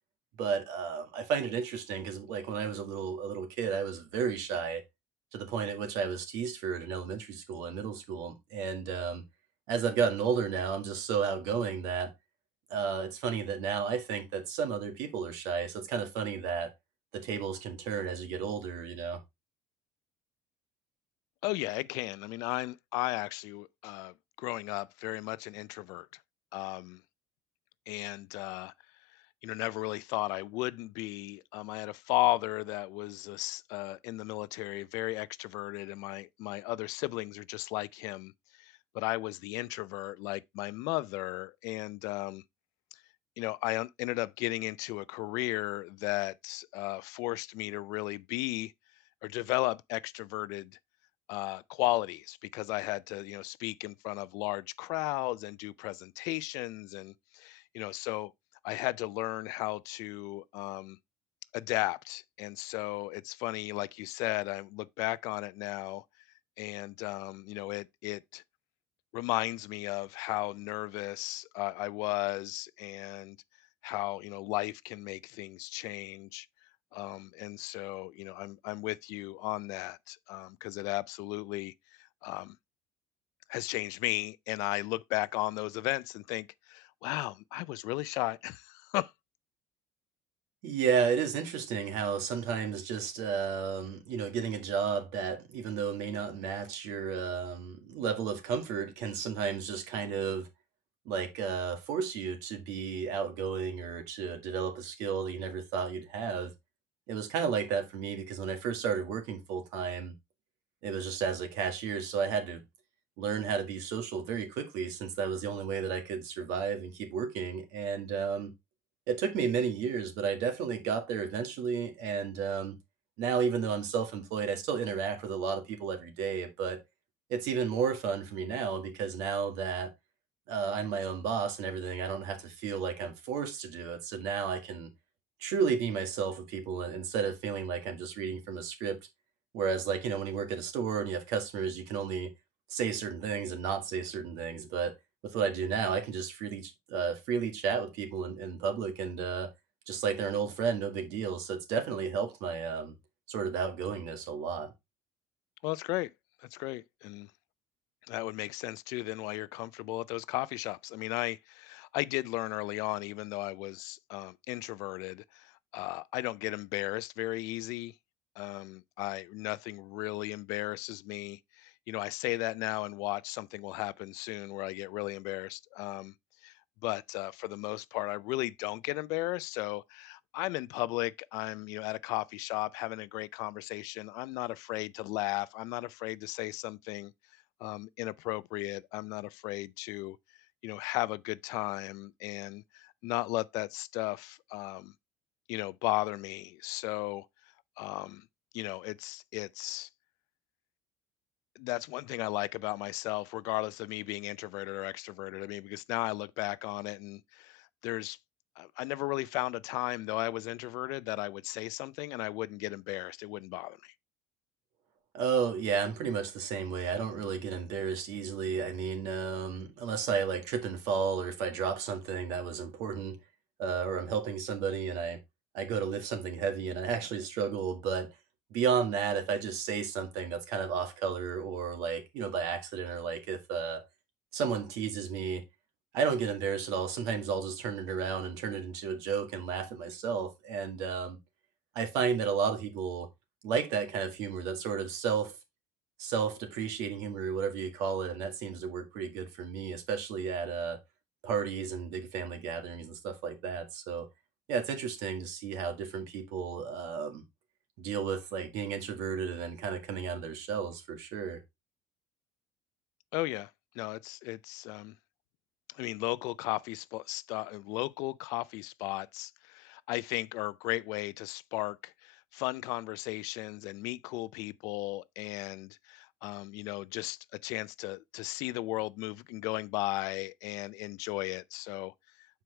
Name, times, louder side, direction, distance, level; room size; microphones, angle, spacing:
voice 1, 0.4-4.8 5.3-9.2 9.7-12.1 12.7-16.7 17.1-19.2 90.6-100.5 101.1-106.5 107.1-110.1 110.8-112.6 113.2-118.5 119.1-122.8 123.2-126.8 127.3-129.9 130.5-134.9 135.4-139.0 139.5-142.3 142.7-144.9 145.2-149.5 149.9-152.9 153.3-154.7 215.1-223.2 223.6-225.2 225.5-228.1 228.5-233.9 234.3-235.4 235.9-241.2 241.8-243.1 243.4-245.4 246.0-250.8 251.2-254.1 254.5-257.2 257.8-261.4, right 6 dB, 85° right, 1.7 m, -32 dB
voice 2, 21.4-26.1 26.5-27.0 27.9-28.7 29.4-38.3 38.6-42.4 43.4-48.7 49.2-50.8 51.3-58.3 58.6-61.0 61.5-66.0 66.6-68.4 69.1-73.4 73.8-76.5 76.9-81.7 82.0-82.6 83.5-89.1 155.6-156.1 156.5-157.3 158.1-167.9 168.4-176.1 176.4-176.5 176.8-187.1 187.6-190.2 190.6-194.9 195.5-197.3 197.8-198.3 198.5-199.9 201.6-208.2 208.6-213.9 263.1-263.5 263.7-264.9 265.7-281.9, left 20 dB, 85° left, 0.4 m, -35 dB
7.8 x 4.6 x 3.4 m
cardioid pair, 155°, 6 cm